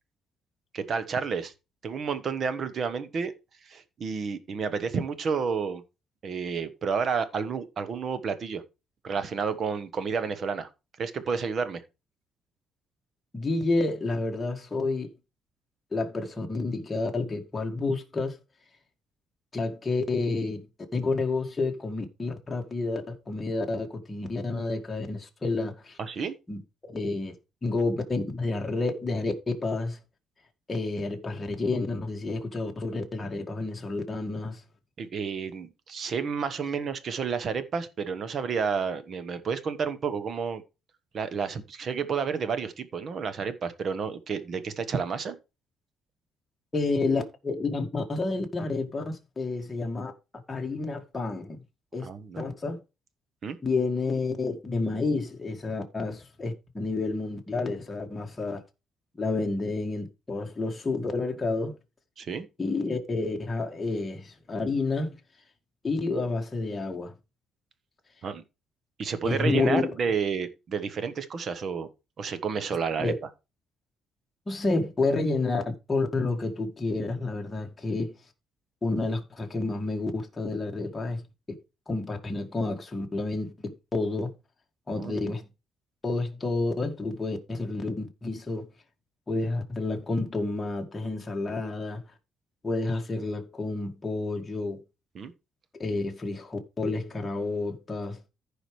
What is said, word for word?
¿Qué tal, Charles? Tengo un montón de hambre últimamente y, y me apetece mucho eh, probar a- algún, algún nuevo platillo relacionado con comida venezolana. ¿Crees que puedes ayudarme? Guille, la verdad soy la persona indicada al que cual buscas, ya que tengo negocio de comida rápida, comida cotidiana de acá de Venezuela. ¿Ah, sí? Eh, tengo ventas de, arre- de arepas, eh, arepas rellenas, no sé si has escuchado sobre las arepas venezolanas. Eh, eh, sé más o menos qué son las arepas, pero no sabría. ¿Me, me puedes contar un poco cómo la- las? Sé que puede haber de varios tipos, ¿no? Las arepas, pero no. ¿qué- ¿De qué está hecha la masa? Eh, la, la masa de las arepas eh, se llama harina pan. Esta Anda. masa ¿Mm? viene de maíz, esa es a nivel mundial, esa masa la venden en todos los supermercados ¿Sí? y eh, es, a- es harina y a base de agua. Ah. ¿Y se puede Es muy, rellenar de, de diferentes cosas o, o se come sola la eh, arepa? se puede rellenar por lo que tú quieras, la verdad que una de las cosas que más me gusta de la arepa es que compagina con absolutamente todo. Cuando te digo es todo, es todo, tú puedes hacerle un guiso. Puedes hacerla con tomates, ensalada, puedes hacerla con pollo, ¿Mm? eh, frijoles, caraotas.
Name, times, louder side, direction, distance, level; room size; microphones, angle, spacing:
voice 1, 0.7-1.5 1.8-3.3 3.6-5.8 6.2-8.6 9.0-10.7 11.0-11.8 26.0-26.4 35.0-40.6 41.1-45.4 52.0-52.4 53.4-53.6 62.2-62.5 68.2-68.4 69.0-71.9 72.2-73.1 84.9-85.3 95.1-95.3, right 6 dB, 45° right, 1.1 m, -30 dB
voice 2, 13.3-15.1 15.9-18.4 19.5-20.7 20.9-26.0 26.5-26.6 26.9-27.3 27.6-30.0 30.7-34.6 46.7-50.1 50.5-51.6 51.9-52.1 52.4-52.8 53.6-58.6 59.2-61.8 62.6-65.2 65.8-67.1 69.2-69.9 73.0-73.2 74.5-78.1 78.8-81.6 81.9-84.3 84.9-85.5 86.0-88.7 89.3-92.0 92.6-94.8 95.8-98.2, left 3 dB, 20° left, 1.9 m, -29 dB
14.5 x 5.0 x 3.1 m
cardioid pair, 115°, 0 cm